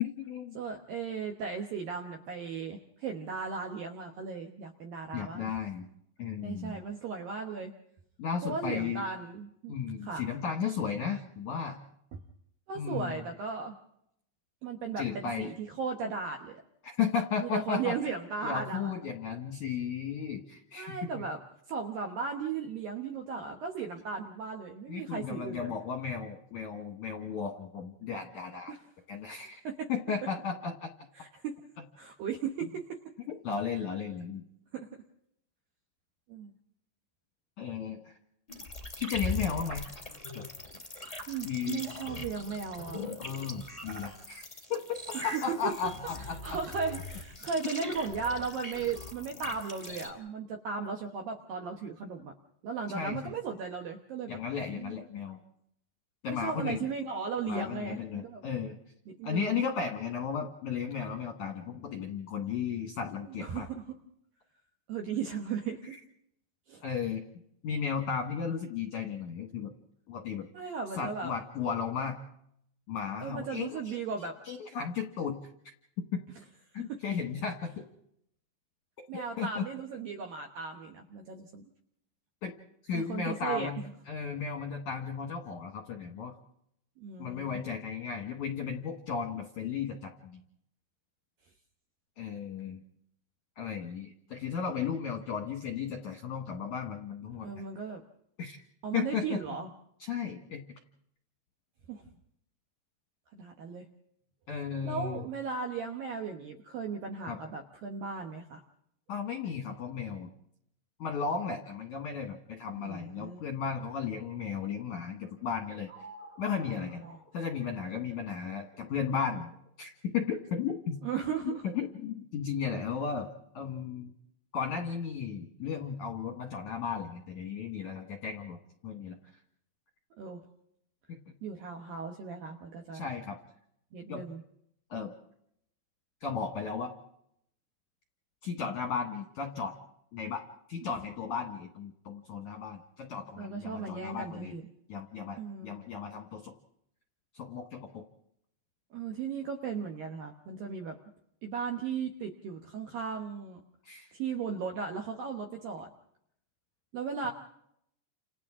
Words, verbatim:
ส่วนเออแต่ไอ้สีดำเนี่ยไปเห็นดาราเลี้ยงมาก็เลยอยากเป็นดาราบ้างอยากได้เออใช่ใช่มันสวยมากเลยเพราะว่าล่าสุดไปสีน้ำตาลอืมค่ะสีน้ำตาลก็สวยนะผมว่าก็อืมสวยแต่ก็มันเป็นแบบเป็นจืดไป สีที่โคตรจะดาดเลยอะมีแต่คนเลี้ยงสีน้ำตาอย่าลอะพูดอย่างนั้นสิใช่แต่แบบสองสามบ้านที่เลี้ยงที่รู้จักอะก็สีน้ำตาลทุกบ้านเลยไม่นี่มีใครคุณกำลังจะสีอื่นเลย บอกว่าแมวแมวแมววัวของผมแดดดาดาดเหมือนกันนะ อุ้ย ล้อเล่นล้อเล่นล้อเล่นอืมเออคิดจะเลี้ยงแมวบ้างไหมแบบมีไม่ชอบเลี้ยงแมวอ่ะเออดีนะ เพราะเคยเคยไปเล่นของย่าแล้วมันไม่มันไม่ตามเราเลยอ่ะมันจะตามเราเฉพาะแบบตอนเราถือขนมอ่ะแล้วหลังจากใช่ใช่นั้นมันก็ไม่สนใจเราเลยก็เลยแบบอย่างนั้นแหละอย่างนั้นแหละแมวแต่ไม่หมาชอบอะไรที่คนอื่นเนี่ยไม่ง้อเราหมาเลี้ยงไงคนอื่นก็เป็นเลยก็แบบเออนิดอันนี้อันนี้นึงก็แปลกเหมือนกันนะเพราะว่ามันเลี้ยงแมวแล้วแมวตามแต่ผมปกติเป็นคนที่สัตว์รังเกียจมากเออดีจังเลยเออมีแมวตามนี่ก็รู้สึกดีใจหน่อยๆก็คือแบบปกติแบบใช่ค่ะมันสัตว์หจะแบบวาดกลัวเรามากหมาเออเห่ามันจะเอ็งรู้สึกดีกว่าแบบเอ็งหางจุดตูดแค่เห็นหน้า แมวตามนี่รู้สึกดีกว่าหมาตามนี่นะมันจะรู้สึกแต่คือแมวมีคนพิเศษตามมันเออแมวมันจะตามเฉพาะเจ้าของนะครับส่วนใหญ่เพราะอืมันไม่ไว้ใจใครง่ายๆยกเว้นจะเป็นพวกจรแบบเฟรนลี่จัดๆเอออะไรอย่างนี้แต่คือถ้าเราไปลูกแมวจรที่เฟรนลี่จัดๆข้างนอกกลับมาบ้านมันมันต้องงเออนนะ มันก็แบบอ๋อมันได้กลิ่นเหรอ ใช่ขนาดนั้นเลยเแล้วออเวลาเลี้ยงแมวอย่างนี้เคยมีปัญหาครับกับแบบเพื่อนบ้านไหมคะอ้าวไม่มีครับเพราะแมวมันร้องแหละแต่มันก็ไม่ได้แบบไปทำอือะไรแล้วเพื่อนมบ้านเขาก็เลี้ยงแมวเลี้ยงหมาเกือบทุกบ้านกันเลยไม่ค่อยมีอะไรกันอ๋อ ถ้าจะมีปัญหาก็มีปัญหากับเพื่อนบ้าน จริงๆเนี่ยแหละเพราะว่าแบบเอิ่มก่อนหน้านี้มีเรื่องเอารถมาจอดหน้าบ้านอะไรเงี้ยแต่เดี๋ยวนี้ไม่มีแล้วครับแกแจ้งตำรวจไม่มีแล้วเอออยู่ทาวน์เฮาส์ใช่ไหมคะมันก็จะใช่ครับก็นิดนึงเออก็บอกไปแล้วว่าที่จอดหน้าบ้านมีก็จอดในบ้านที่จอดในตัวบ้านมีตรงตรงโซนหน้าบ้านก็จอดตรงนั้นเราก็ชอบอย่ามาจอดหมาแย่งน้าบ้านคนอื่นกันคนอื่นอย่าอย่ามาอืมอย่าอย่ามาทำตัวสกสกมกจกกระปรกเออที่นี่ก็เป็นเหมือนกันค่ะมันจะมีแบบไอ้บ้านที่ติดอยู่ข้างๆที่วนรถอะแล้วเขาก็เอารถไปจอดแล้วเวลา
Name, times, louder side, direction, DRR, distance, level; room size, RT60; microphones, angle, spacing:
voice 1, 0.0-0.6 5.1-5.9 6.2-6.8 8.2-9.0 9.7-11.8 12.8-13.2 15.0-15.5 16.8-18.0 18.4-21.3 24.9-28.7 29.1-29.6 29.9-30.9 33.3-34.4 37.6-38.0 39.0-39.9 40.3-40.5 41.4-41.8 43.2-45.0 45.2-46.6 47.8-47.9 52.9-53.3 54.3-55.4 56.2-56.9 57.5-58.8 59.2-63.7 65.8-66.0 66.8-67.2 67.6-69.7 70.1-70.5 71.0-72.2 72.9-74.0 74.4-75.4 76.0-76.2 76.7-77.8 79.1-79.7 82.4-82.5 82.8-83.8 84.1-86.4 87.2-90.4 92.2-92.8 93.6-97.6 98.4-98.6 98.9-99.4 100.0-100.8 104.5-105.2 107.3-107.4 109.1-110.3 111.0-115.9 116.4-117.0 117.3-119.5 119.8-121.0 121.4-123.3 123.5-124.1 124.5-129.2 131.1-131.3 132.9-133.4 134.1-134.2 134.9-135.1 136.2-136.9 138.4-139.7 140.1-140.4 140.7-144.6 144.9-146.5 147.3-148.0 153.8-154.1, left 6 dB, 65° left, 3 dB, 2.0 m, -35 dB
voice 2, 0.5-5.5 6.4-7.7 8.4-9.7 10.0-10.3 12.7-13.7 14.6-16.6 17.4-18.9 20.7-21.4 21.7-25.7 28.7-28.8 29.6-29.9 31.2-31.6 32.0-32.8 34.7-34.9 36.3-36.5 41.3-43.2 45.1-45.7 46.4-52.3 52.6-54.4 54.7-54.9 56.3-58.4 59.1-59.6 63.4-63.8 64.9-66.0 66.7-66.8 70.5-71.3 73.2-74.3 76.9-77.0 79.1-81.7 82.9-83.7 87.0-87.6 97.4-98.0 98.8-99.7 101.9-102.0 103.3-103.9 104.8-108.6 112.8-113.4 116.6-116.8 117.0-117.2 121.0-121.6 130.2-130.4 131.4-133.1 133.9-134.4 143.4-144.6 145.4-145.8 148.9-151.0 151.4-153.6 154.1-155.9 156.9-157.3, right 5 dB, 70° right, 3 dB, 2.2 m, -36 dB
sound 1, 38.5-50.1, left 2 dB, 15° left, 1.6 m, -41 dB
sound 2, 115.2-119.8, right 2 dB, 15° right, 1.6 m, -53 dB
30.0 x 27.5 x 3.7 m, 0.74 s
omnidirectional pair, 5.7 m